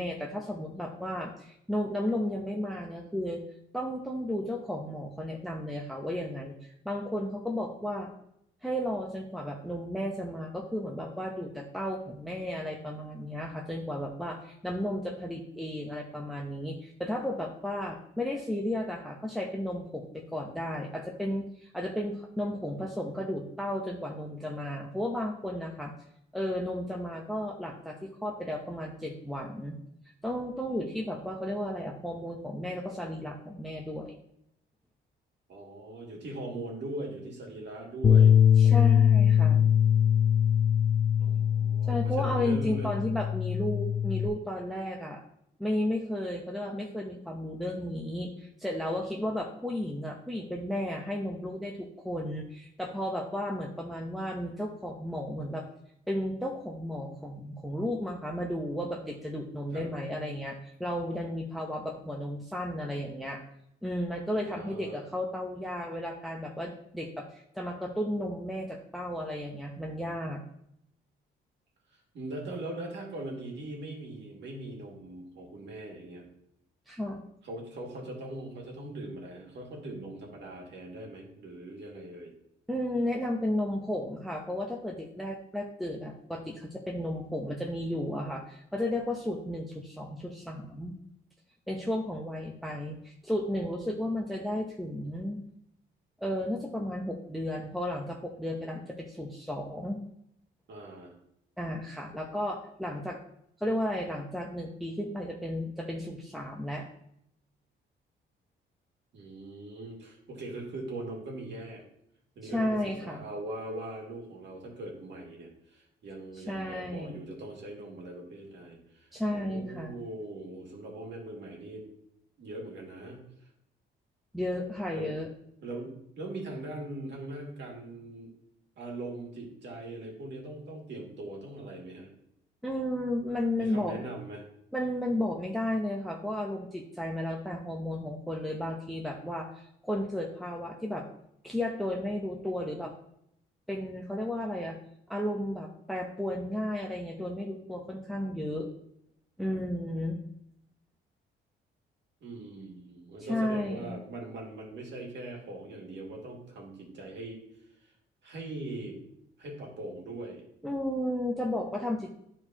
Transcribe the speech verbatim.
แต่ถ้าสมมติแบบว่านมน้ำนมยังไม่มาเนี่ยคือต้องต้องดูเจ้าของหมอเขาแนะนำเลยค่ะว่ายังไงบางคนเขาก็บอกว่าให้รอจนกว่าแบบนมแม่จะมาก็คือเหมือนแบบว่าดูดแต่เต้าของแม่อะไรประมาณเนี้ยค่ะจนกว่าแบบว่าน้ำนมจะผลิตเองอะไรประมาณนี้แต่ถ้าเกิดแบบว่าไม่ได้ซีเรียสอะค่ะก็ใช้เป็นนมผงไปก่อนได้อาจจะเป็นอาจจะเป็นนมผงผสมกระดูดเต้าจนกว่านมจะมาเพราะว่าบางคนนะคะเออนมจะมาก็หลังจากที่คลอดไปแล้วประมาณเจ็ดวันต้องต้องอยู่ที่แบบว่าเขาเรียกว่าอะไรอะฮอร์โมนของแม่แล้วก็สรีระของแม่ด้วยอ๋ออยู่ที่ฮอร์โมนด้วยอยู่ที่สรีระด้วยใช่ค่ะอ๋อใช่เพราะว่าเอาเพราะฉะนั้นจริงๆตเรื่องเรื่องอนที่แบบมีลูกมีลูกตอนแรกอ่ะไม่ไม่เคยเขาเรียกว่าไม่เคยมีความรู้เรื่องนี้เสร็จแล้วว่าคิดว่าแบบผู้หญิงอ่ะผู้หญิงเป็นแม่อะให้นมลูกได้ทุกคนแต่พอแบบว่าเหมือนประมาณว่ามีเจ้าของหมอเหมือนแบบเป็นเจ้าของหมอของของลูกมั้งคะมาดูว่าแบบเด็กจะดูดนมได้ไหมครับอะไรเงี้ยเรายังมีภาวะแบบหัวนมสั้นอะไรอย่างเงี้ย อืมมันก็เลยทำให้เด็กอะเข้าเต้ายากเวลาการแบบว่าเด็กแบบจะมากระตุ้นนมแม่จากเต้าอะไรอย่างเงี้ยมันยากอืมแล้วถ้าแล้วแล้วถ้ากรณีที่ไม่มีไม่มีนมของคุณแม่อย่างเงี้ยค่ะเขาเขาเขาจะต้องเขาจะต้องดื่มอะไรเขาเขาดื่มนมธรรมดาแทนได้ไหมหรือยังไงเอ่ยอืมแนะนำเป็นนมผงค่ะเพราะว่าถ้าเกิดเด็กแรกแรกเกิดอะปกติเขาจะเป็นนมผงมันจะมีอยู่อะค่ะเขาจะเรียกว่าสูตรหนึ่งสูตรสองสูตรสามเป็นช่วงของวัยไปสูตรหนึ่งรู้สึกว่ามันจะได้ถึงเออน่าจะประมาณหกเดือนพอหลังจากหกเดือนไปแล้วจะเป็นสูตรสอง อ่าอ่าค่ะแล้วก็หลังจากเขาเรียกว่าอะไรหลังจากหนึ่งปีขึ้นไปจะเป็นจะเป็นสูตรสามและอืมโอเคคือคือตัวนมก็มีแยกทีนี้ก็ใช่ต้องไปศึกษาค่ะเอาว่าว่าลูกของเราถ้าเกิดใหม่เนี่ยยังใชยังแบบเหมาะอยู่่จะต้องใช้นมอะไรประเภทใดใช่โอ้ค่ะสำหรับพ่อแม่มือใหม่นี่เยอะเหมือนกันนะเยอะค่ะแล้วเยอะแล้วแล้วมีทางด้านทางด้านการอารมณ์จิตใจอะไรพวกนี้ต้องต้องเตรียมตัวต้องอะไรไหมฮะอืมมันมีคำมันบอกแนะนำไหมมันมันบอกไม่ได้เลยค่ะเพราะอารมณ์จิตใจมาแล้วแต่ฮอร์โมนของคนเลยบางทีแบบว่าคนเกิดภาวะที่แบบเครียดโดยไม่รู้ตัวหรือแบบเป็นเขาเรียกว่าอะไรอะอารมณ์แบบแปรปรวนง่ายอะไรเงี้ยโดยไม่รู้ตัวค่อนข้างเยอะอืมอืมมันก็ใช่ แสดงว่ามันมันมันไม่ใช่แค่ของอย่างเดียวก็ต้องทำจิตใจให้ให้ให้ปลอดโปร่งด้วยอืมจะบอกว่าทำจิต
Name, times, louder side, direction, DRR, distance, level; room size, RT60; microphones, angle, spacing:
voice 1, 0.0-3.4 3.7-8.1 8.6-25.9 26.3-29.8 30.2-34.1 38.6-39.7 41.9-45.2 45.6-55.6 56.1-63.4 63.8-70.4 76.9-77.2 82.7-91.0 91.7-95.4 96.2-100.0 101.6-103.2 103.6-106.8 112.4-113.2 116.3-117.2 119.1-120.0 124.3-125.3 132.6-134.0 134.7-141.0 141.4-142.9 143.7-144.8 145.1-148.7 149.4-150.2 153.2-154.0 160.6-162.1, left 1 dB, ahead, -1 dB, 0.9 m, -33 dB
voice 2, 35.5-38.3 41.2-42.9 59.7-59.9 64.4-65.0 72.1-76.3 77.4-82.3 100.7-101.1 109.1-111.8 112.4-121.9 122.4-123.2 124.9-125.2 125.6-128.3 128.8-132.1 133.6-134.5 152.2-157.4 158.2-159.0 159.4-160.4, right 2 dB, 65° right, -1 dB, 2.3 m, -41 dB
Bass guitar, 38.0-44.3, left 9 dB, 25° left, 0.5 m, -22 dB
10.5 x 4.4 x 2.9 m, 0.75 s
cardioid pair, 90°, 20 cm